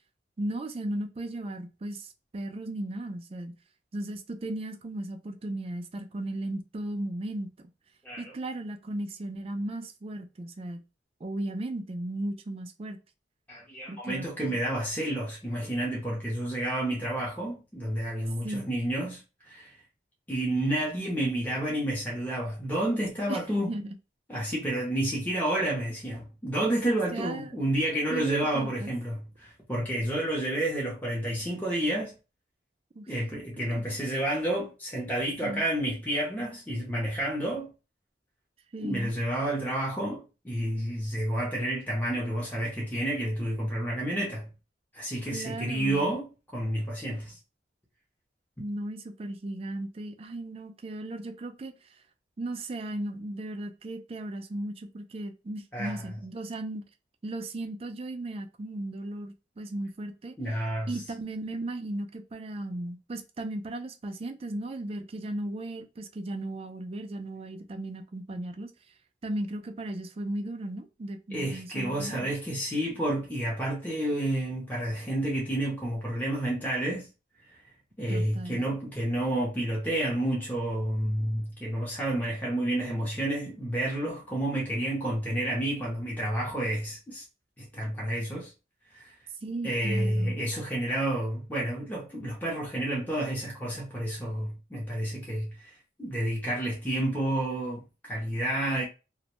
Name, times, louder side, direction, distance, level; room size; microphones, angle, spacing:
voice 1, 0.4-3.6 3.9-7.5 8.2-10.8 11.2-13.0 13.9-14.6 18.4-18.7 23.3-23.9 26.9-27.5 28.1-28.9 33.0-33.1 33.7-33.9 35.4-35.6 38.7-39.1 45.3-46.1 48.6-51.7 52.4-56.8 57.2-60.4 60.9-68.7 69.2-72.3 78.1-78.6 89.4-90.4, right 1 dB, 30° right, 0.3 m, -36 dB
voice 2, 13.5-19.7 20.3-23.7 24.3-32.1 33.1-37.7 38.8-44.5 44.9-46.3 46.5-47.4 55.7-56.2 60.4-61.0 71.3-77.1 78.0-87.2 87.6-88.5 88.9-89.1 89.6-98.8, right 1 dB, 10° left, 0.6 m, -30 dB
2.4 x 2.1 x 2.9 m
head